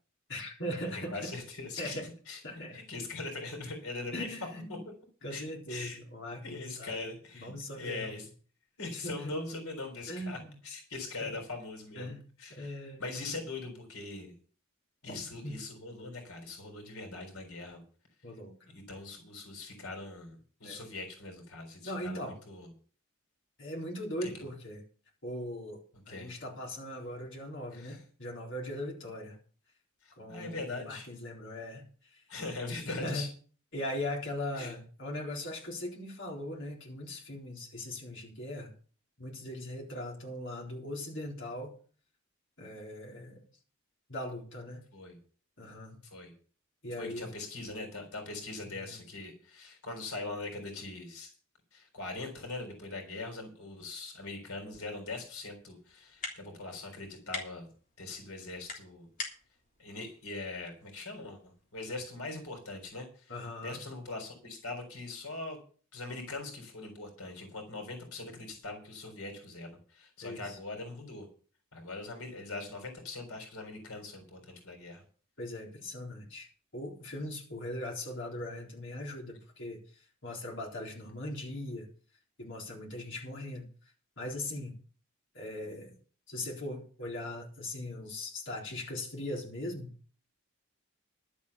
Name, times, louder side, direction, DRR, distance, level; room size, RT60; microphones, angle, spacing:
voice 1, 0.3-1.3 1.8-2.1 2.4-2.8 4.1-4.9 5.2-7.0 7.3-8.1 8.9-9.3 10.1-10.6 11.2-11.3 12.0-12.2 12.5-13.0 15.1-15.6 18.2-18.5 20.6-20.8 21.8-22.4 23.6-24.8 25.2-25.8 26.1-29.4 30.2-32.2 32.9-33.3 33.7-38.7 39.2-41.7 42.6-43.4 44.1-44.8 45.6-46.0 46.8-47.3 48.6-49.0 63.3-63.8 70.2-70.6 75.4-76.5 76.7-81.9 82.4-83.7 84.2-84.8 85.3-86.0 86.3-89.9, left 1 dB, 60° left, -2 dB, 4.0 m, -40 dB
voice 2, 0.9-2.4 2.7-4.3 4.5-4.6 5.3-5.4 5.7-6.0 6.4-8.3 8.8-14.3 15.0-17.8 18.7-22.7 24.2-24.4 26.1-26.4 27.7-28.0 30.0-31.1 32.3-33.3 34.6-34.7 44.9-45.2 46.0-46.3 47.0-51.3 51.7-57.7 58.0-59.1 59.8-61.4 61.7-63.3 63.6-65.6 65.9-71.3 71.7-75.0, left 3 dB, 90° left, 4 dB, 3.7 m, -41 dB
sound 1, 55.0-61.8, left 3 dB, 40° left, 3.5 m, -47 dB
12.0 x 7.3 x 7.0 m, 0.41 s
head